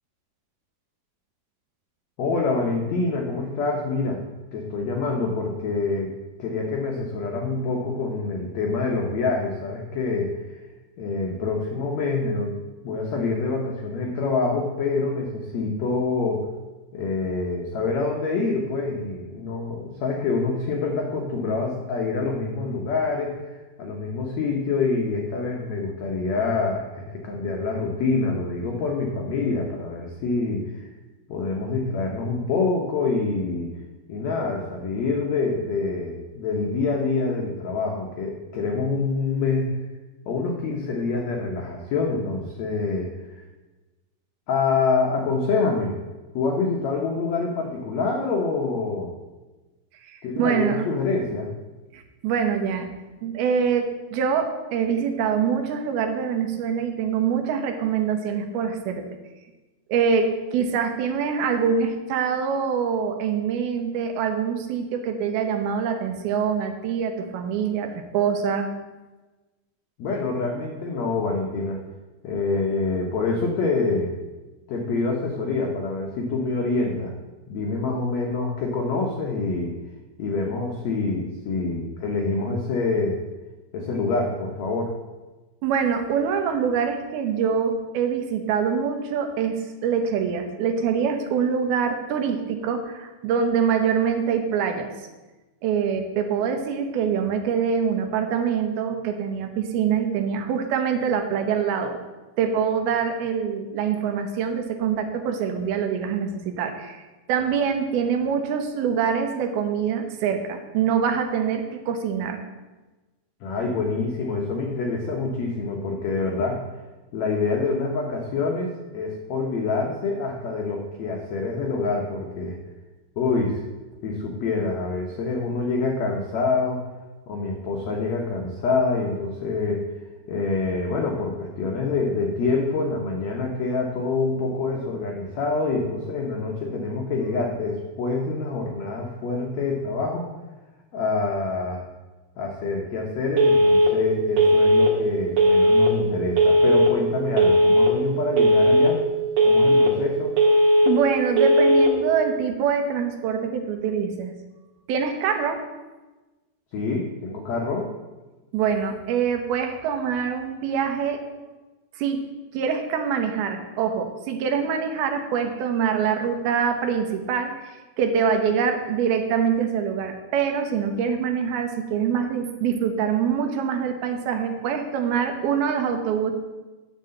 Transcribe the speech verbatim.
Hola Valentina, ¿cómo estás? Mira, te estoy llamando porque quería que me asesoraras un poco con el tema de los viajes. Sabes que eh, el próximo mes me voy a salir de vacaciones del trabajo, pero necesito eh, saber a dónde ir, pues. Y no, sabes que uno siempre está acostumbrado a a ir a los mismos lugares, a los mismos sitios, y esta vez me gustaría este, cambiar la rutina. Lo digo por mi familia, para ver si podemos distraernos un poco y, y nada, salir de, de- del día a día del trabajo, que queremos un mes o unos quince días de relajación. Entonces, a- aconséjame, ¿tú has visitado algún lugar en particular o tienes alguna Bueno, sugerencia? bueno, ya. Eh, yo he visitado muchos lugares de Venezuela y tengo muchas recomendaciones por hacerte. Eh, quizás tienes algún estado en mente o algún sitio que te haya llamado la atención a ti, a tu familia, a tu esposa. Bueno, realmente no, Valentina. Eh, por eso te, te pido asesoría para ver si tú me orientas. Dime más o menos qué conoces y, y vemos si, si elegimos ese, ese lugar, por favor. Bueno, uno de los lugares que yo he visitado mucho es Lecherías. Lecherías es un lugar turístico donde mayormente hay playas. Eh, te puedo decir que yo me quedé en un apartamento que tenía piscina y tenía justamente la playa al lado. Te puedo dar el- la información de ese contacto por si algún día lo llegas a necesitar. También tiene muchos lugares de comida cerca. No vas a tener que cocinar. Ay, buenísimo, eso me interesa muchísimo porque de verdad la idea de unas vacaciones es olvidarse hasta de los quehaceres del hogar, porque, uy, si supieras, a veces uno llega cansado o mi esposa llega cansada y entonces, eh, bueno, por cuestiones de, de tiempo, en la mañana queda todo un poco desorganizado y entonces en la noche tenemos que llegar después de una jornada fuerte de trabajo a, a hacer quehaceres, entonces eso es lo que menos nos interesa. Pero cuéntame algo, ¿cómo hago yo para llegar allá? ¿Cómo es el proceso? Bueno, dependiendo del tipo de transporte que tú utilices. ¿Tienes carro? Sí, tengo carro. Bueno, eh, puedes tomar un viaje si quieres ca- manejar. Ojo, si quieres manejar, puedes tomar la ruta principal que te va a llegar directamente hacia el lugar. Pero si no quieres manejar, si quieres más dis- disfrutar mucho más del paisaje, puedes tomar uno de los autobuses.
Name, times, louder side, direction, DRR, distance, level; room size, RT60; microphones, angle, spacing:
voice 1, 2.2-4.2 4.5-6.1 6.4-10.6 11.0-12.6 12.8-16.5 16.9-30.9 31.3-33.7 34.1-39.8 40.2-43.1 44.5-45.9 46.3-49.1 50.2-51.5 70.0-71.8 72.2-74.1 74.7-77.1 77.5-79.7 80.2-83.2 83.7-84.9 113.4-116.6 117.1-122.6 123.2-123.6 124.0-126.8 127.3-129.8 130.3-140.3 140.9-141.8 142.4-149.0 149.4-150.4 156.7-157.9, left 3 dB, 80° left, 1 dB, 1.5 m, -26 dB
voice 2, 50.0-50.9 51.9-52.9 53.2-59.1 59.9-68.7 85.6-94.9 95.6-102.0 102.4-112.4 150.9-154.3 154.9-155.6 158.5-161.2 162.0-162.2 162.5-176.3, right 7 dB, 80° right, 5 dB, 2.7 m, -24 dB
Telephone, 143.4-143.9 144.4-144.9 145.4-145.9 146.4-146.9 147.4-147.9 148.4-148.9 149.4-149.9 150.4-150.9 151.4-151.9, equal, 50° right, 1.7 m, -16 dB
11.0 x 3.9 x 7.6 m, 1.2 s
omnidirectional pair, 4.5 m